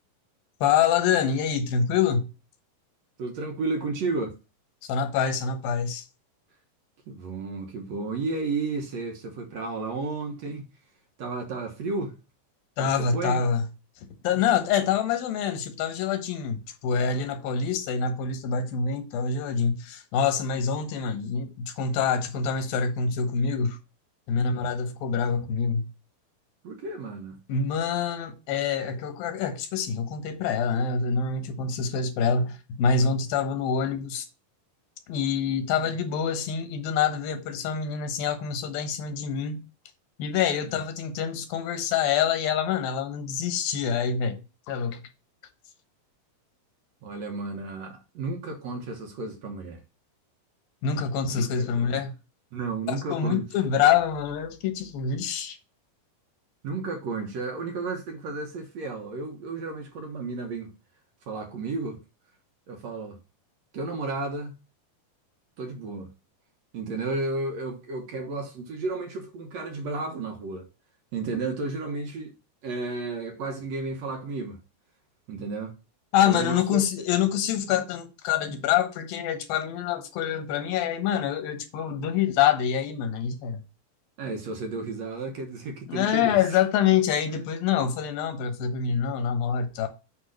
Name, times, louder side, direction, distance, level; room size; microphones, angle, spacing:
voice 1, 0.6-2.3 4.8-6.1 12.8-13.6 14.2-23.8 24.3-25.9 27.5-34.3 35.1-39.7 40.2-44.4 44.7-45.0 50.8-52.1 52.9-55.6 76.1-83.6 85.9-89.9, left 7 dB, 85° left, 3.0 m, -26 dB
voice 2, 3.2-4.4 7.1-10.6 11.2-12.2 12.8-13.4 24.3-24.7 26.6-27.4 35.8-35.9 40.6-40.8 47.0-49.8 51.2-52.0 52.5-53.5 56.6-60.7 61.2-62.0 62.7-63.2 63.7-64.5 65.6-66.1 66.7-70.7 71.1-72.3 72.6-74.6 75.3-75.7 76.2-76.8 84.2-86.6, right 3 dB, 60° right, 2.0 m, -33 dB
8.5 x 3.6 x 6.4 m
omnidirectional pair, 4.1 m